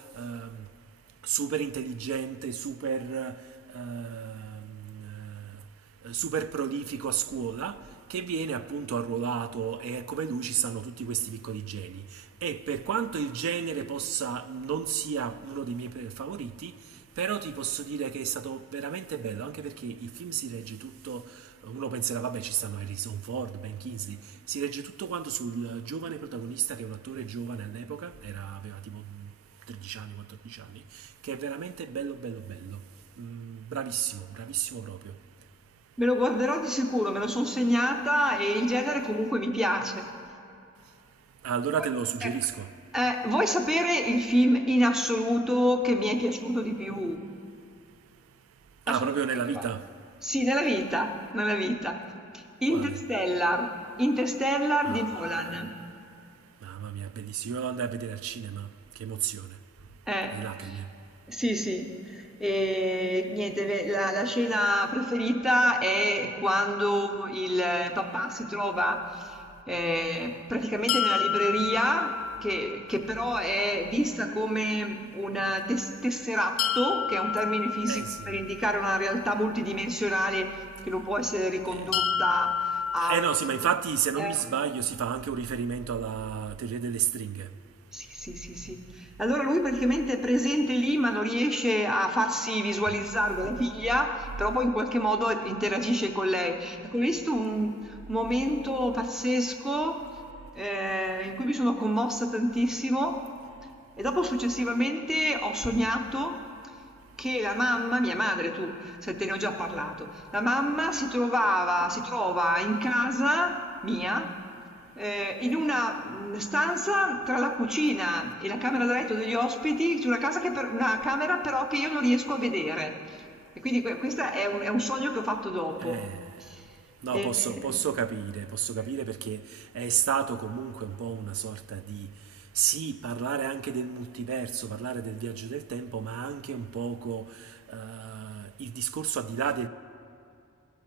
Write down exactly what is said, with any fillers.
eh, super intelligente, super, eh, super prolifico a scuola, che viene appunto arruolato, e come lui ci stanno tutti questi piccoli geni. E per quanto il genere possa non sia uno dei miei favoriti, però ti posso dire che è stato veramente bello, anche perché il film si regge tutto, uno penserà vabbè ci stanno Harrison Ford, Ben Kingsley, si regge tutto quanto sul giovane protagonista, che è un attore giovane all'epoca, era, aveva tipo tredici anni, quattordici anni, che è veramente bello bello bello, mm, bravissimo, bravissimo proprio. Me lo guarderò di sicuro, me lo sono segnata e il genere comunque mi piace. Allora te lo suggerisco. Eh, vuoi sapere il film in assoluto che mi è piaciuto di più? Ah, proprio nella vita? Sì, nella vita, nella vita. Interstellar, Interstellar ah. di Nolan. Mamma mia, bellissimo, io lo andai a vedere al cinema, che emozione. Eh, Le lacrime. Sì, sì. E niente, la, la scena preferita è quando il papà si trova eh, praticamente nella libreria, che, che però è vista come un tes- tesseratto, che è un termine fisico eh sì. per indicare una realtà multidimensionale che non può essere ricondotta a... Eh no, sì, ma infatti se non eh. mi sbaglio si fa anche un riferimento alla teoria delle stringhe. Sì, sì, sì, sì. Allora lui praticamente è presente lì ma non riesce a farsi visualizzare dalla figlia, però poi in qualche modo interagisce con lei. Ho visto un momento pazzesco eh, in cui mi sono commossa tantissimo, e dopo successivamente ho sognato che la mamma, mia madre, tu se te ne ho già parlato, la mamma si trovava, si trova in casa mia eh, in una stanza tra la cucina e la camera da letto degli ospiti, una, casa che per, una camera però che io non riesco a vedere, e quindi questo è un, è un sogno che ho fatto dopo. Eh, no, eh, posso, posso capire, posso capire perché è stato comunque un po' una sorta di, sì, parlare anche del multiverso, parlare del viaggio del tempo, ma anche un poco uh, il discorso al di là del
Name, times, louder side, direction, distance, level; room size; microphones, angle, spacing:
voice 1, 0.2-0.6 1.3-3.3 3.7-4.6 5.0-5.2 6.0-7.8 8.1-12.0 12.4-16.7 17.2-20.8 21.0-21.2 21.7-24.2 24.5-29.0 29.8-30.1 31.3-32.8 33.2-35.0 41.4-42.7 48.9-49.8 52.7-53.0 54.8-55.4 56.6-58.7 59.0-59.4 60.3-60.8 77.9-78.3 81.7-81.9 83.0-87.5 125.8-126.1 127.0-129.4 129.7-132.1 132.6-137.2 137.7-139.7, right 8 dB, 70° right, 0.3 m, -32 dB
voice 2, 36.0-40.1 42.2-42.3 42.9-47.3 48.9-49.0 49.5-49.7 50.2-52.0 52.3-53.7 54.0-55.7 60.1-60.4 60.7-60.8 61.3-69.4 69.7-72.2 72.4-83.2 84.2-84.4 87.9-100.0 100.5-103.2 104.0-106.4 107.2-113.6 113.8-114.3 115.0-123.2 123.6-126.0 126.5-126.6 127.1-127.6, equal, ahead, 0.5 m, -27 dB
sound 1, 70.9-72.8 76.6-78.7 81.9-84.0, left 7 dB, 65° left, 0.4 m, -30 dB
16.5 x 5.7 x 4.4 m
head